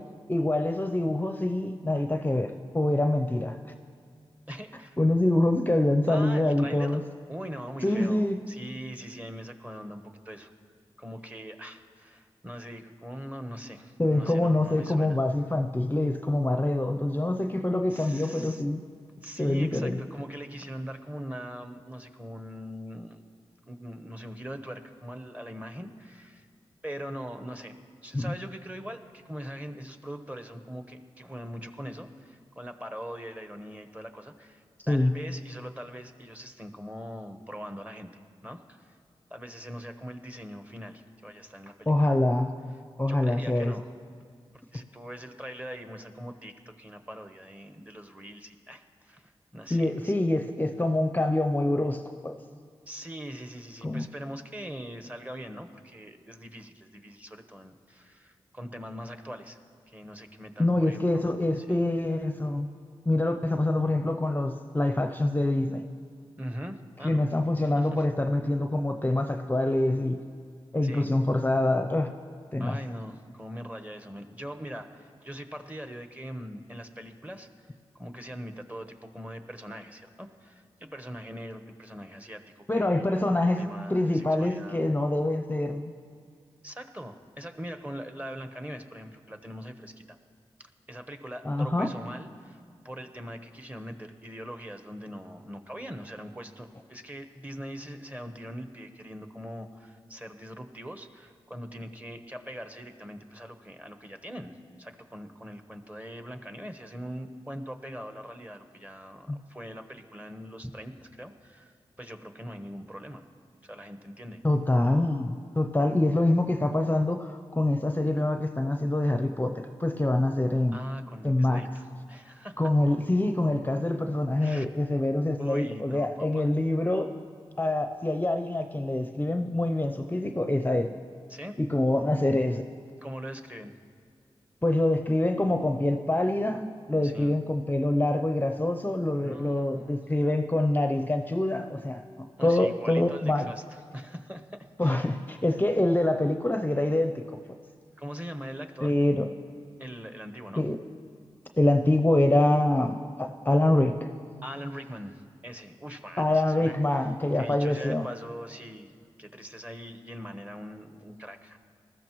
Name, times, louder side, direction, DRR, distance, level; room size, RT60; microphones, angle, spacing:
voice 1, 0.3-3.6 5.0-7.0 7.8-8.4 14.0-18.8 19.4-20.0 28.1-28.3 34.8-35.1 41.9-42.6 43.0-43.7 49.7-52.4 53.8-54.1 60.6-62.7 63.1-65.8 67.0-70.2 70.7-72.1 72.5-72.8 82.7-85.9 91.4-91.9 109.3-109.4 114.4-120.8 121.2-121.6 122.6-127.1 127.6-130.9 131.6-132.6 134.6-142.0 142.4-143.5 144.8-147.2 148.8-149.3 150.6-150.8 151.6-154.1 156.2-158.1, left 1 dB, 20° left, 6 dB, 0.6 m, -25 dB
voice 2, 4.5-5.0 6.1-7.0 7.3-10.5 11.0-15.2 17.9-18.6 19.2-23.2 23.7-26.5 26.8-27.8 28.0-38.1 38.4-39.0 39.3-42.1 43.1-43.9 44.7-50.1 52.9-59.6 59.9-61.8 66.4-67.3 67.6-68.1 70.8-71.1 72.6-77.5 77.9-84.8 86.6-90.2 90.6-92.6 92.8-113.3 113.6-114.4 120.7-122.6 124.4-124.7 125.4-126.5 131.3-131.6 133.0-133.7 137.0-137.3 139.2-140.0 142.4-145.0 148.0-148.9 149.8-150.6 154.4-156.8 157.3-161.6, equal, 15° right, 6 dB, 1.1 m, -42 dB
19.5 x 13.5 x 3.1 m, 2.1 s
cardioid pair, 40°, 10 cm